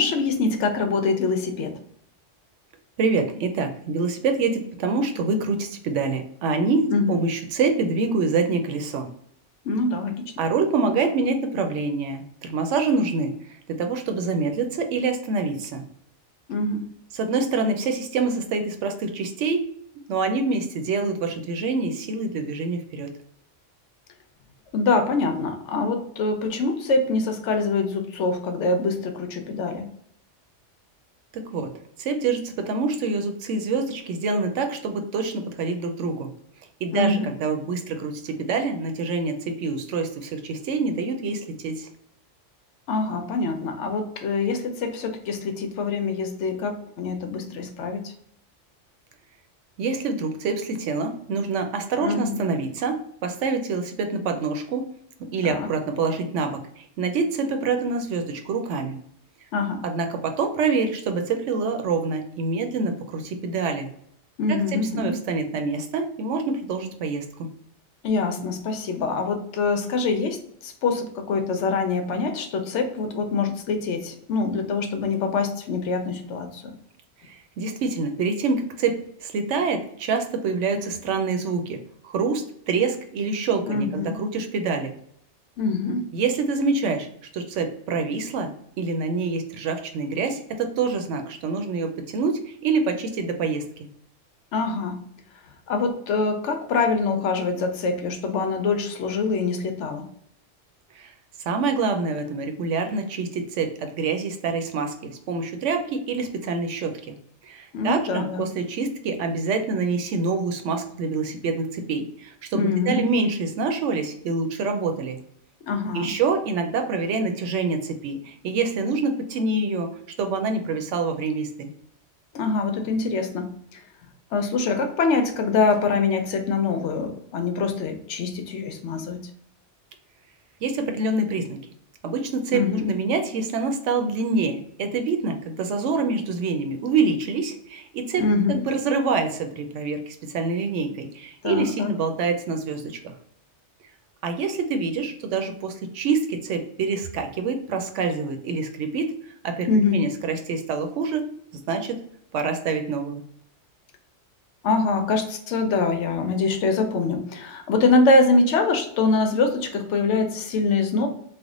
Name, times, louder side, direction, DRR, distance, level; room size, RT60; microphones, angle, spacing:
voice 1, 0.0-1.7 6.9-7.2 9.6-10.2 16.5-16.8 24.7-29.8 36.9-37.3 42.9-48.1 52.0-52.4 55.4-55.7 59.5-59.8 64.4-65.2 68.0-76.7 83.7-84.2 85.6-86.1 94.5-95.0 95.7-100.1 107.7-108.4 112.5-113.1 115.7-116.1 122.3-123.8 124.3-129.3 132.5-132.9 138.2-138.6 141.4-141.9 149.7-150.1 154.6-161.1, left 3 dB, 80° left, 6 dB, 0.9 m, -24 dB
voice 2, 3.0-9.1 10.4-13.3 13.7-15.8 17.1-19.7 20.1-23.1 31.3-31.7 32.0-36.3 36.8-41.9 49.8-54.9 55.2-59.0 59.8-63.9 64.5-64.6 65.0-67.5 77.3-84.9 86.1-87.1 87.3-93.6 101.0-101.1 101.5-107.2 107.4-115.2 115.9-119.9 120.2-121.7 130.6-131.6 132.0-138.2 138.5-143.0 144.2-149.1 149.4-151.2 151.7-152.0 152.3-153.2, right 4 dB, 85° right, 5 dB, 0.9 m, -26 dB
3.4 x 2.1 x 3.5 m, 0.69 s
omnidirectional pair, 1.2 m